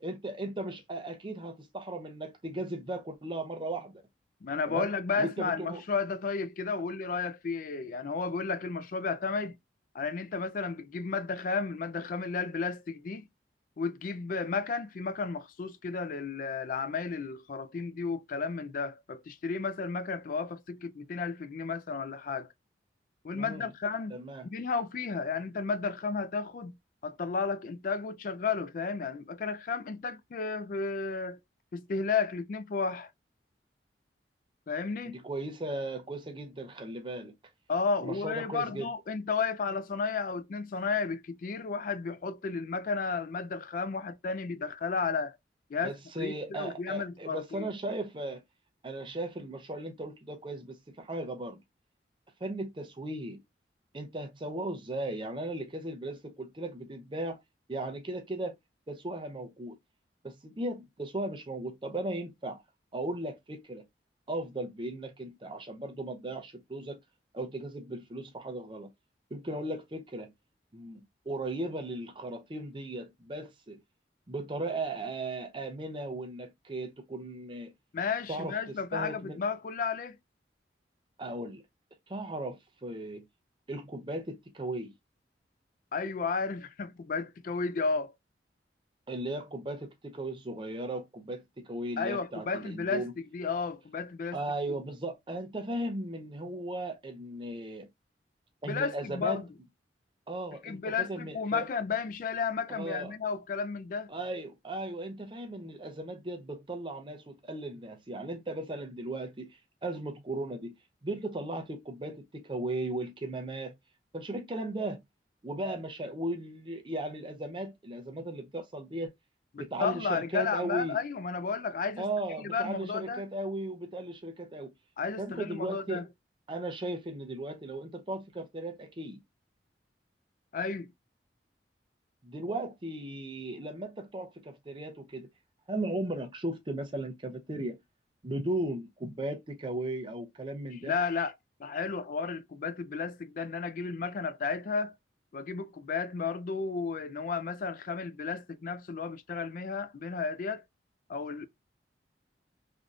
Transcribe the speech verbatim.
انت انت مش اكيد هتستحرم انك تجازف بها كلها مره واحده. ما انا بقول تمام. لك بقى وانت اسمع بتقول المشروع ده طيب كده وقول لي رايك فيه ايه. يعني هو بيقول لك المشروع بيعتمد على ان انت مثلا بتجيب ماده خام، الماده الخام اللي هي البلاستيك دي، وتجيب مكن، في مكن مخصوص كده لل- لعمايل الخراطيم دي والكلام من ده، فبتشتريه مثلا المكنه بتبقى واقفه في سكه مئتين الف جنيه مثلا ولا حاجه. والماده امم الخام تمام. منها وفيها، يعني انت الماده الخام هتاخد هتطلع لك انتاج وتشغله، فاهم؟ يعني المكن الخام انتاج في في في استهلاك الاتنين في واحد، دي فاهمني؟ كويسه كويسه جدا، خلي بالك. اه، المشروع ده كويس جدا. وبرضه انت واقف على صنايع او اتنين صنايع بالكتير، واحد بيحط للمكنه الماده الخام، واحد تاني بيدخلها على جهاز بس تبريد كده آه، وبيعمل آه، بس انا الخراطيم. شايف آه، انا شايف المشروع اللي انت قلته ده كويس، بس في حاجه برضه، فن التسويق. انت هتسوقه ازاي؟ يعني انا اللي كاس البلاستيك قلت لك بتتباع، يعني كده كده تسويقها موجود، بس دي تسويقها مش موجود. طب انا ينفع اقول لك فكره افضل بانك انت، عشان برضو ما تضيعش فلوسك او تجازف بالفلوس في حاجه غلط، يمكن اقول لك فكره م، قريبه للخراطيم ديت، بس بطريقه آه، امنه، وانك تكون آه، ماشي تعرف ماشي، لو في حاجه تستهلك. في دماغك قول لي عليه. اقول لك، تعرف آه، الكوبايات التيك اواي؟ ايوه عارف انا كوبايات التيكاوي دي، اه. اللي هي كوبايات التيك اواي الصغيره، وكوبايات التيك اواي اللي هي ايوه بتاعت كوبايات الاندومي. البلاستيك دي، اه كوبايات البلاستيك ايوه دي. بالظبط. انت فاهم ان هو ان ان بلاستيك الازمات. برضه، اه بتجيب انت بلاستيك فاهم ف... ومكن باين مش لها مكن اه بيعملها والكلام من ده. ايوه ايوه، انت فاهم ان الازمات ديت بتطلع ناس وتقلل ناس. يعني انت مثلا دلوقتي ازمه كورونا دي دي اللي طلعت الكوبايات التيك اواي والكمامات، كانش فيه الكلام ده. وبقى مشا... وال... يعني الازمات الازمات اللي بتحصل ديت بتعلي بتطلع رجال شركات اعمال، قوي. ايوه ما انا بقول لك عايز اه، استغل بقى بتعلي الموضوع ده. شركات قوي وبتقلل شركات قوي. عايز فانت استغل الموضوع دلوقتي، ده. انا شايف ان دلوقتي لو انت بتقعد في كافتريات اكيد، ايوه. دلوقتي لما انت بتقعد في كافتريات وكده، هل عمرك شفت مثلا كافيتيريا بدون كوبايات تيك اواي او كلام من ده؟ لا لا، ده حلو حوار الكوبايات البلاستيك ده، ان انا اجيب المكنه بتاعتها واجيب الكوبايات برضه، ان هو مثلا خام البلاستيك نفسه اللي هو بيشتغل بيها بينها ديت، او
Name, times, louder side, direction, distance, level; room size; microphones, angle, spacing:
voice 1, 0.0-4.0 4.6-4.9 5.2-5.8 23.3-23.7 24.1-24.5 35.0-37.3 38.0-38.9 45.8-48.4 48.8-51.6 52.4-53.4 53.9-57.4 57.7-58.5 58.9-59.8 60.2-62.6 62.9-63.8 64.3-67.0 67.3-68.9 69.3-70.3 70.7-71.0 71.3-73.8 74.3-77.7 78.3-78.5 78.9-79.4 81.2-81.6 82.1-83.2 83.7-84.9 89.1-93.1 94.3-97.9 98.6-99.4 100.3-101.6 102.7-103.1 104.1-110.8 111.0-113.7 114.1-115.0 115.4-119.1 119.6-121.0 122.0-124.7 125.2-126.0 126.5-129.2 132.2-135.3 135.7-137.8 138.2-140.9, right 1 dB, 25° right, 0.5 m, -37 dB
voice 2, 4.4-9.5 9.9-13.3 13.8-22.5 23.2-24.2 24.4-26.7 27.0-31.4 31.7-33.1 34.7-35.2 37.7-45.4 45.7-47.7 77.9-80.2 85.9-88.1 92.0-93.1 93.3-94.4 98.6-99.4 100.6-104.1 119.5-122.1 122.4-123.2 125.0-126.0 130.5-130.9 140.8-141.3 141.6-145.0 145.3-150.6 151.1-151.5, left 5 dB, 50° left, 0.3 m, -33 dB
3.4 x 2.5 x 2.3 m
head